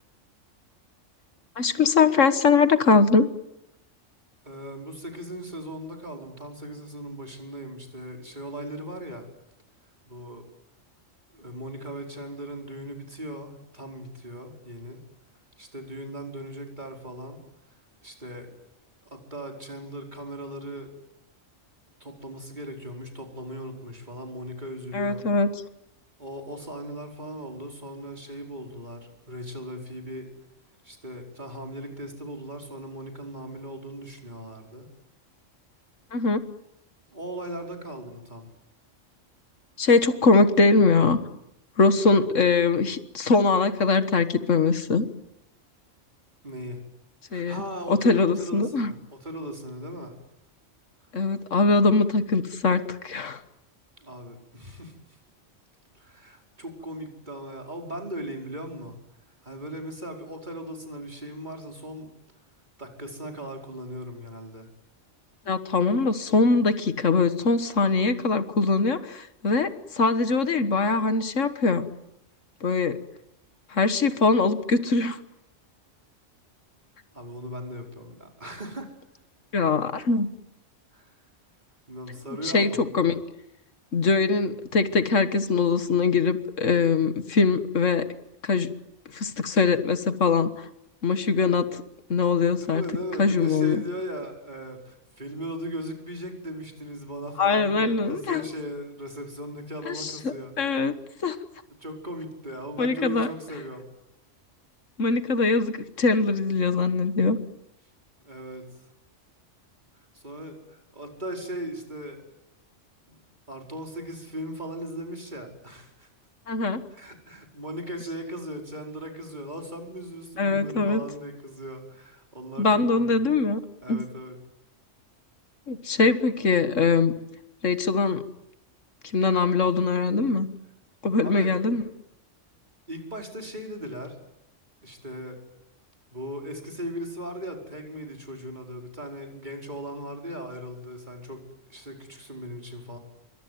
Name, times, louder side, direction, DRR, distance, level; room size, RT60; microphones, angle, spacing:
voice 1, 1.6-3.3 24.9-25.5 36.1-36.4 39.8-41.2 41.8-45.1 47.3-48.9 51.1-53.4 65.5-71.9 72.6-73.0 73.7-75.2 79.5-80.3 82.4-83.1 83.9-88.0 88.4-88.7 89.1-90.7 91.0-91.8 92.1-92.8 93.2-93.8 97.4-98.5 99.9-100.9 101.2-101.4 102.8-103.3 105.0-107.4 116.5-116.8 120.4-121.0 122.6-123.6 123.9-124.1 125.7-127.1 127.6-128.2 129.1-130.5 131.0-131.8, left 4 dB, 80° left, 11 dB, 1.8 m, -22 dB
voice 2, 4.4-9.2 10.1-10.4 11.3-15.0 15.6-17.4 18.0-18.5 19.1-20.9 22.0-25.2 26.2-30.3 30.8-34.9 37.1-38.4 46.4-46.8 47.3-50.1 54.0-54.9 55.9-59.0 59.4-62.1 62.8-64.7 77.1-78.9 80.9-81.1 81.9-82.9 92.4-100.5 101.8-103.9 108.2-108.6 110.1-112.2 113.1-113.2 113.5-116.1 116.9-123.2 123.8-124.4 131.2-131.6 132.9-134.2 134.8-135.4 136.1-143.0, equal, 35° right, 2 dB, 5.1 m, -38 dB
26.5 x 23.5 x 9.4 m, 0.85 s
omnidirectional pair, 1.3 m